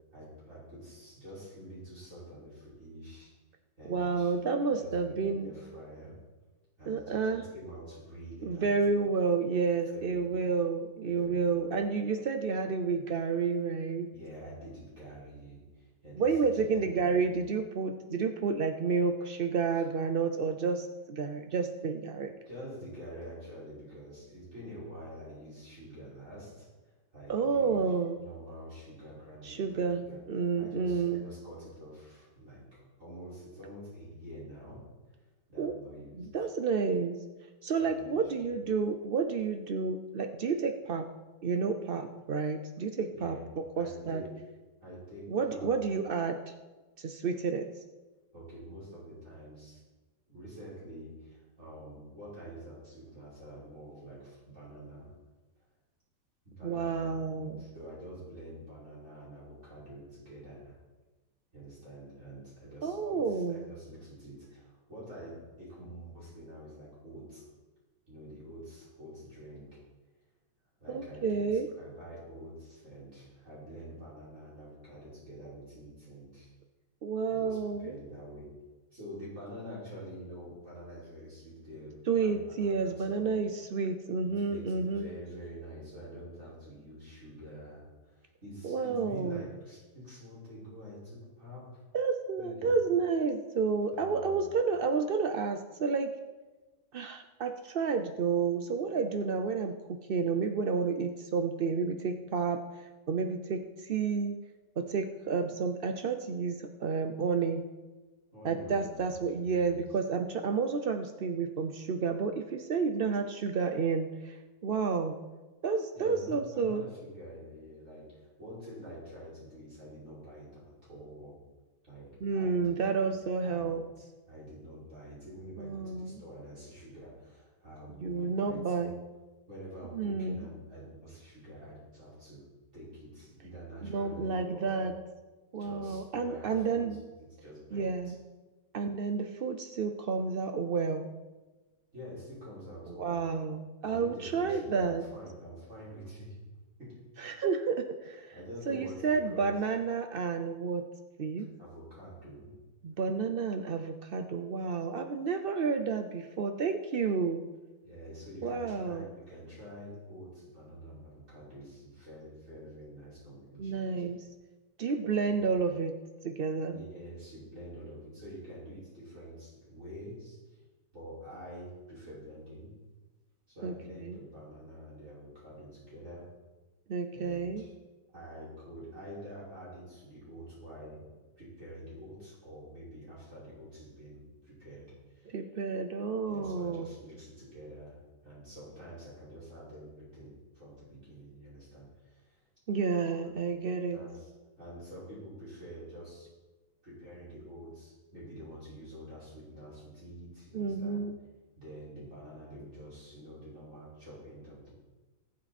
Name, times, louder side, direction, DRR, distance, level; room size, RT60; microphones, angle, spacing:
voice 1, 0.1-3.3 3.8-4.3 4.7-6.1 6.8-8.8 9.9-10.5 11.1-11.7 14.1-17.3 19.7-19.8 22.4-27.9 28.2-34.8 35.2-36.3 37.8-38.3 43.1-43.5 43.8-44.4 44.8-45.8 48.3-49.8 50.3-55.1 56.4-60.8 61.5-67.5 68.1-69.7 70.8-76.5 77.3-78.5 78.9-83.3 84.2-91.8 92.4-92.8 93.9-94.5 108.3-109.1 109.4-110.0 115.9-121.4 121.9-123.1 123.4-129.0 129.5-132.5 132.7-134.9 135.5-136.9 137.3-138.1 141.9-143.2 143.8-146.4 146.8-146.9 147.2-147.5 148.3-149.5 151.4-152.5 157.8-163.9 165.2-165.5 166.7-170.6 170.9-172.7 173.5-176.3 177.1-177.7 178.1-181.0 181.4-185.4 186.3-192.4 193.2-193.4 193.9-194.3 194.6-196.3 196.8-201.1 201.6-204.8, equal, 45° right, -8 dB, 5.9 m, -47 dB
voice 2, 3.9-5.5 6.9-7.4 8.4-14.1 16.2-22.3 27.3-28.2 29.4-31.2 35.6-35.7 36.1-37.2 37.6-41.1 41.4-43.4 43.8-44.2 45.3-46.4 47.0-47.7 56.6-57.6 62.8-63.7 70.9-71.7 77.0-77.9 82.1-85.1 88.6-89.4 91.9-96.1 96.9-104.4 104.8-107.6 108.4-114.4 114.6-115.2 115.6-116.8 122.2-123.8 125.6-126.2 128.0-129.0 129.9-130.4 133.8-134.9 135.5-137.0 137.7-138.2 138.7-141.1 143.0-145.0 147.2-148.3 148.7-150.8 151.2-151.5 152.8-157.4 158.4-159.1 163.6-164.2 164.8-165.9 166.2-166.8 173.6-173.7 174.0-174.2 176.9-177.6 185.3-186.9 192.7-194.0 200.5-201.1, right 5 dB, 70° right, 7 dB, 0.5 m, -30 dB
19.5 x 8.4 x 4.3 m, 1.2 s
omnidirectional pair, 1.9 m